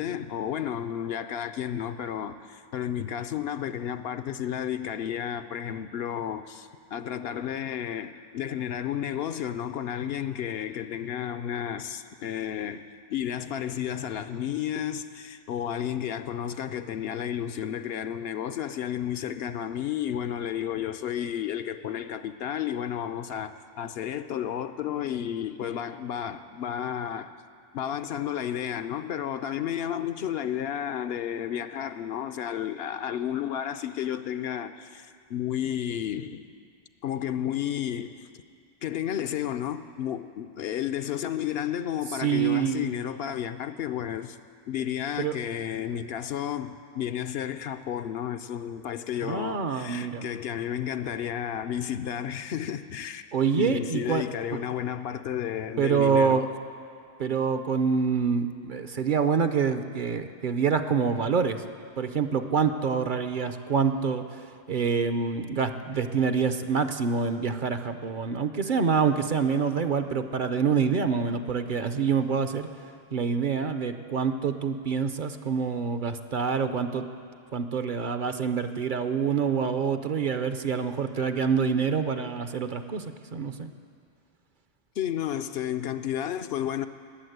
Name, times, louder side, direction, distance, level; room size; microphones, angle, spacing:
voice 1, 0.0-27.3 27.7-36.5 37.0-38.3 38.8-44.4 44.7-53.3 53.5-56.4 85.0-86.9, left 10 dB, 70° left, 0.8 m, -32 dB
voice 2, 42.2-42.9 45.2-45.4 49.2-50.2 53.3-54.2 55.8-56.4 57.2-61.6 62.0-72.7 73.1-77.0 77.5-83.0 83.3-83.7, right 6 dB, 55° right, 0.8 m, -26 dB
20.0 x 8.3 x 8.0 m
omnidirectional pair, 1.1 m